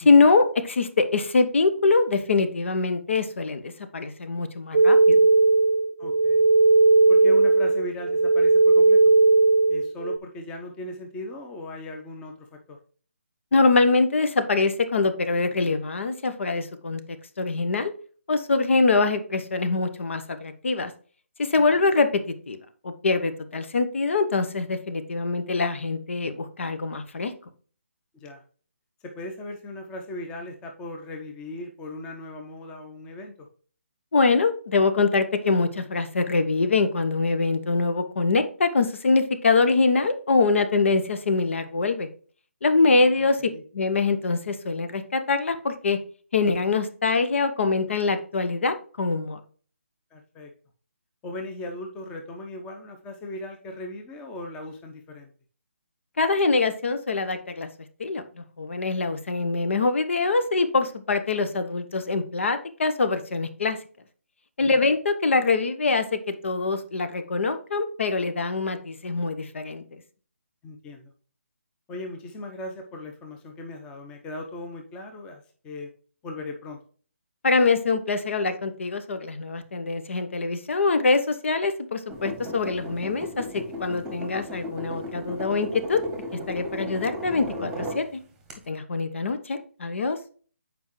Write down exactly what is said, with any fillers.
Si no existe ese vínculo, definitivamente suelen desaparecer mucho más rápido. Okey. ¿Por qué una frase viral desaparece por completo? ¿Es solo porque ya no tiene sentido o hay algún otro factor? Normalmente desaparece cuando pierde relevancia fuera de su contexto original o surgen nuevas expresiones mucho más atractivas. Si se vuelve repetitiva o pierde total sentido, entonces definitivamente la gente busca algo más fresco. Ya. ¿Se puede saber si una frase viral está por revivir por una nueva moda o un evento? Bueno, debo contarte que muchas frases reviven cuando un evento nuevo conecta con su significado original o una tendencia similar vuelve. Los medios y Okey. memes entonces suelen rescatarlas porque generan nostalgia o comentan la actualidad con humor. Perfecto. ¿Jóvenes y adultos retoman igual una frase viral que revive o la usan diferente? Cada generación suele adaptarla a su estilo. Los jóvenes la usan en memes o videos y por su parte los adultos en pláticas o versiones clásicas. El Ya. evento que la revive hace que todos la reconozcan, pero le dan matices muy diferentes. Entiendo. Oye, muchísimas gracias por la información que me has dado. Me ha quedado todo muy claro, así que volveré pronto. Para mí ha sido un placer hablar contigo sobre las nuevas tendencias en televisión o en redes sociales y por supuesto sobre los memes, así que cuando tengas alguna otra duda o inquietud, aquí estaré para ayudarte veinticuatro siete. Que tengas bonita noche. Adiós.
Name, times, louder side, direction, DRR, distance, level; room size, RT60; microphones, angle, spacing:
voice 1, 0.0-5.2 13.5-17.0 17.4-17.9 18.3-20.9 21.4-22.6 22.8-27.3 34.1-42.1 42.6-43.4 43.7-46.0 46.3-49.4 56.2-57.7 58.0-63.8 64.6-70.0 77.4-86.0 86.5-88.2 88.7-90.2, left 3 dB, 65° left, 9 dB, 0.9 m, -24 dB
sound 1, 4.7-10.2, right 3 dB, 75° right, 0.4 m, -17 dB
voice 2, 6.0-6.5 7.1-9.1 9.7-12.8 28.1-28.4 29.0-33.5 42.7-43.6 50.1-50.5 51.2-55.3 64.6-64.8 70.6-71.1 71.9-75.9 76.2-76.8, left 1 dB, 15° left, 3 dB, 0.8 m, -38 dB
sound 2, 82.1-88.0 88.5-88.6, equal, 10° right, 1.1 m, -35 dB
7.2 x 4.7 x 3.1 m, 0.41 s
figure-of-eight pair, 150°, 7 cm